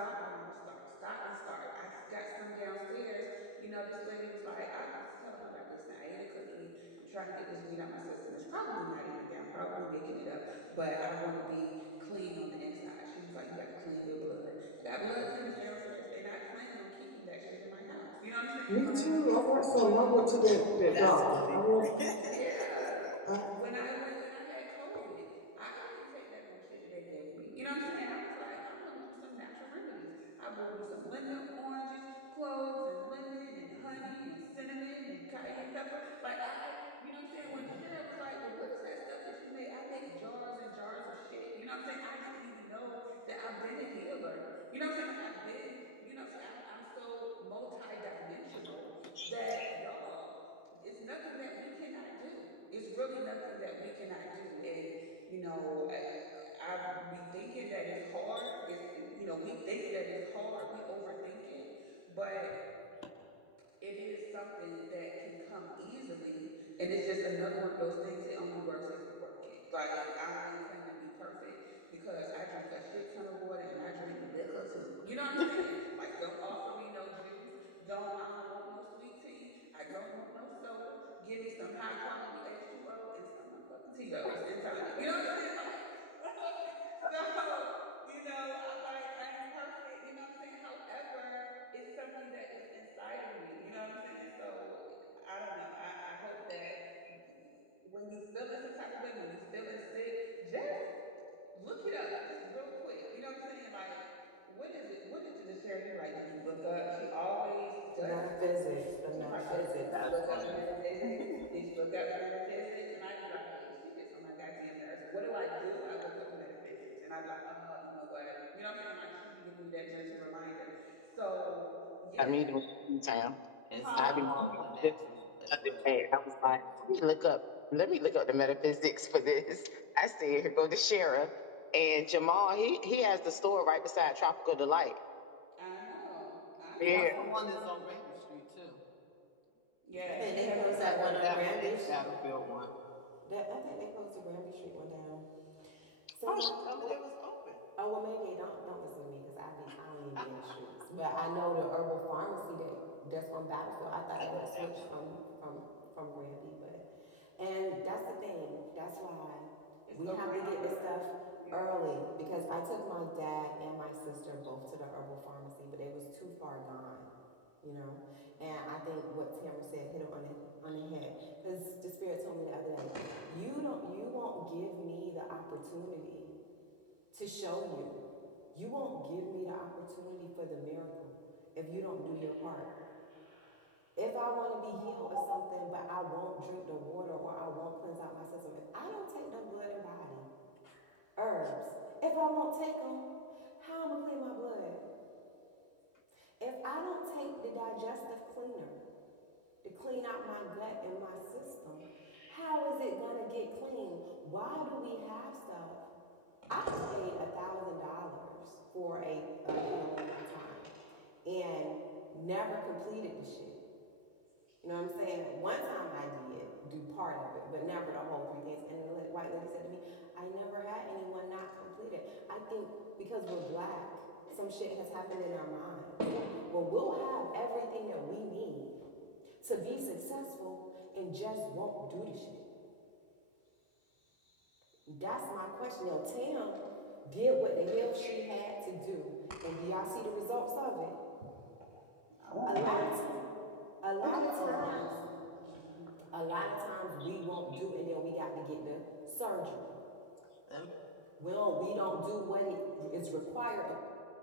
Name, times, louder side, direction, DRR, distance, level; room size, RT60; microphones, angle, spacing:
voice 1, 0.0-19.1 19.8-20.1 22.3-23.1 23.4-25.2 25.6-36.8 37.0-50.3 50.8-56.2 56.6-62.5 63.8-75.7 76.0-85.8 86.2-87.7 88.0-91.4 91.7-94.8 95.2-96.8 97.3-97.5 97.8-100.8 101.5-104.0 104.5-108.2 108.5-108.6 109.2-111.2 111.5-121.7 122.0-122.4 123.8-124.2 135.6-137.2 139.8-141.2 159.9-160.8 161.4-161.7 172.9-173.1 182.8-182.9 183.1-183.6 184.7-185.4 190.7-190.8 201.8-202.4 206.4-206.8 209.5-209.7 210.0-210.7 214.5-214.6 223.3-223.4 224.3-224.4 226.0-226.1 238.0-238.1 242.2-243.4 244.0-245.9 246.2-246.5, right 1 dB, 80° right, -3 dB, 4.0 m, -42 dB
voice 2, 18.7-21.8 23.3-23.5, left 1 dB, 10° left, 1 dB, 3.2 m, -28 dB
voice 3, 20.9-21.6 21.8-23.2 33.8-34.1 37.5-37.9 48.6-48.7 49.1-49.3 49.6-49.7 57.4-57.5 58.3-58.5 75.4-75.6 84.2-84.4 87.0-87.1 96.5-96.8 97.1-97.2 109.9-110.6 111.0-111.7 123.7-125.9 136.8-138.8 140.8-142.7 146.3-147.6 149.7-149.8 150.2-150.5 154.1-154.9 168.4-168.6 190.6-190.8 239.2-239.3 250.5-250.8, left 3 dB, 85° left, 0 dB, 2.8 m, -41 dB
voice 4, 108.0-109.9 140.1-141.9 143.2-145.3 145.6-145.9 146.2-146.5 147.8-155.6 156.0-159.5 159.9-161.1 161.5-167.1 167.6-172.9 173.3-176.3 177.1-178.0 178.5-181.1 181.6-182.7 184.0-190.3 191.2-191.6 192.0-193.1 193.4-194.8 196.2-198.8 199.6-201.8 202.3-205.8 206.5-208.4 208.7-210.7 211.2-211.7 212.1-213.5 214.6-222.7 223.0-223.9 224.4-226.0 226.5-228.7 229.2-230.6 230.9-232.4 234.9-236.6 237.1-239.1 239.4-240.9 242.5-243.2 243.8-244.9 246.1-248.8 249.2-249.8 251.2-253.7, right 1 dB, 45° right, 0 dB, 3.9 m, -40 dB
voice 5, 122.2-122.6 122.9-123.4 124.0-124.5 124.8-124.9 125.5-125.6 125.8-127.4 127.7-131.3 131.7-134.9 136.8-137.1 146.4-146.5 146.8-146.9, left 7 dB, 50° left, 14 dB, 0.7 m, -31 dB
29.0 x 28.5 x 5.2 m, 2.9 s
omnidirectional pair, 1.3 m